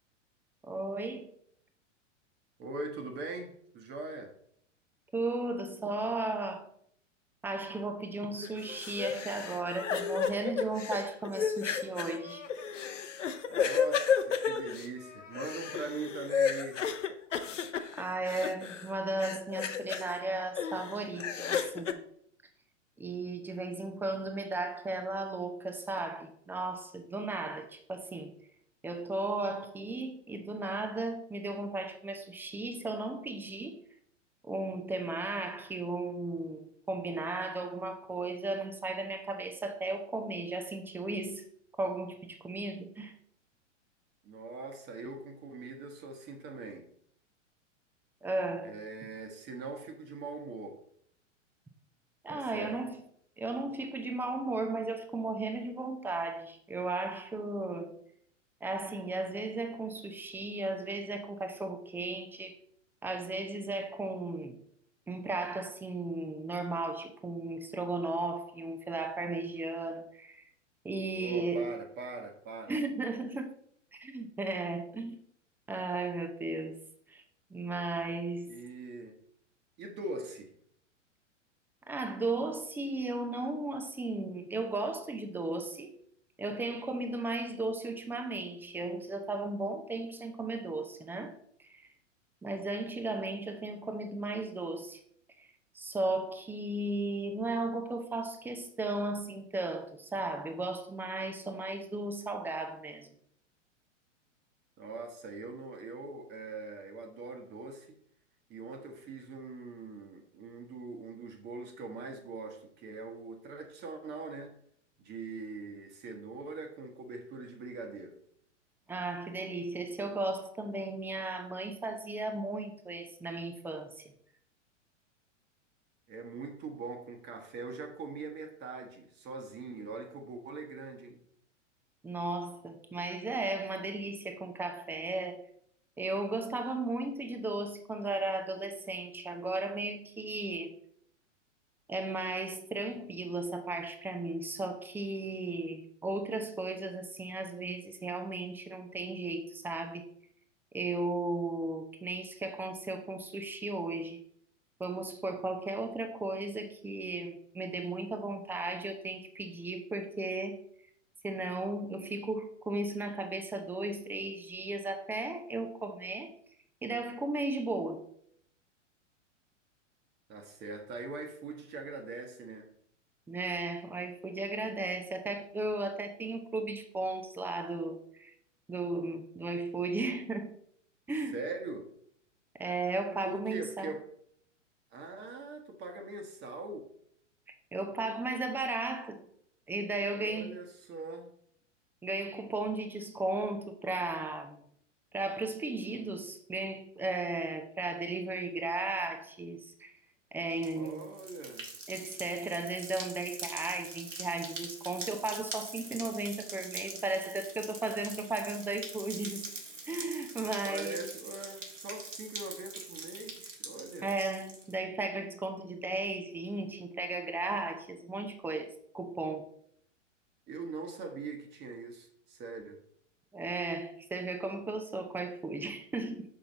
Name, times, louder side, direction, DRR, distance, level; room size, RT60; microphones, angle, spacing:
voice 1, 0.6-1.3 5.1-6.7 7.4-12.4 17.9-22.0 23.0-28.3 28.8-33.8 34.4-41.4 41.8-43.2 48.2-48.7 52.2-53.0 53.4-57.9 58.6-62.5 63.0-64.6 65.1-70.4 70.8-71.8 72.7-73.5 73.9-75.2 75.7-76.7 77.1-77.2 77.5-78.6 81.9-85.9 86.4-91.3 91.6-91.9 92.4-95.0 95.4-95.5 95.7-103.1 118.9-124.1 132.0-135.4 136.0-140.7 141.9-150.1 150.7-154.2 154.8-160.6 161.2-166.3 166.8-168.0 173.3-178.3 178.7-180.5 181.1-181.4 182.6-183.9 187.7-189.2 189.7-190.6 192.0-194.6 195.1-199.9 200.3-201.1 201.9-209.5 209.9-211.1 214.0-218.7 218.9-219.4 223.3-226.2, right 2 dB, 5° right, 6 dB, 0.6 m, -35 dB
voice 2, 2.6-4.3 13.5-16.8 44.2-46.9 48.6-50.8 52.3-52.8 71.1-72.8 78.5-79.2 79.8-80.5 104.8-107.9 108.5-114.5 115.0-118.2 126.1-131.2 170.3-172.7 181.3-181.9 183.2-184.0 184.9-186.9 190.1-191.3 200.7-201.7 210.6-214.1 220.5-222.8, right 3 dB, 25° right, 6 dB, 1.2 m, -42 dB
sound 1, 8.4-18.9 19.2-20.1 20.6-21.9, left 7 dB, 75° left, 0.8 m, -32 dB
sound 2, 200.5-214.7, right 3 dB, 80° right, 1.6 m, -43 dB
6.8 x 5.6 x 4.0 m, 0.67 s
figure-of-eight pair, 105°, 37 cm